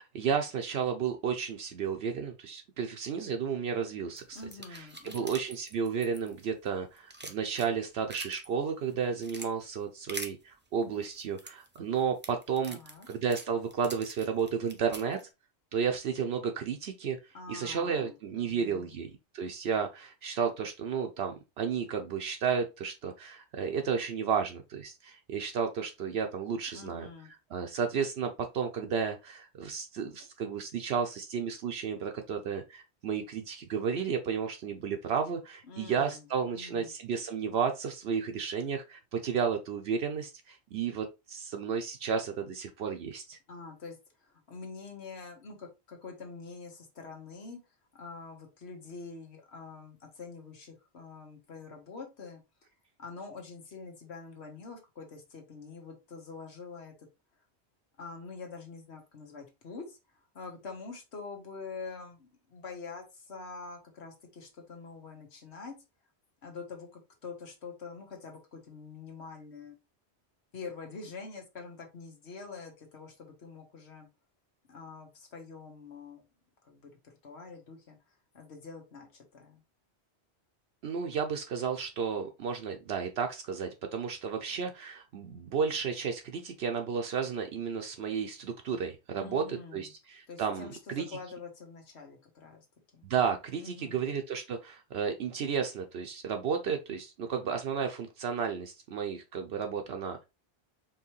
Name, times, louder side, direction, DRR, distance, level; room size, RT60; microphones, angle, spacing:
voice 1, 0.0-4.4 4.7-15.2 15.7-17.2 17.5-27.1 27.5-43.4 80.8-91.2 93.0-100.2, right 6 dB, 70° right, 4 dB, 0.8 m, -32 dB
sound 1, 4.2-6.7 7.0-8.5 8.9-9.5 10.1-10.3 11.0-15.2, right 2 dB, 15° right, 0.4 m, -44 dB
voice 2, 4.3-5.4 12.7-13.1 17.3-19.0 26.7-27.3 35.7-36.9 43.5-44.0 44.2-47.6 47.9-52.4 53.0-56.9 58.0-60.0 60.3-65.7 66.4-69.7 70.5-74.1 74.7-76.2 76.6-78.0 78.3-79.6 89.1-89.9 90.3-92.6 92.9-93.0 93.6-94.0, left 4 dB, 80° left, 2 dB, 1.5 m, -45 dB
4.6 x 3.0 x 3.0 m, 0.25 s
omnidirectional pair, 1.1 m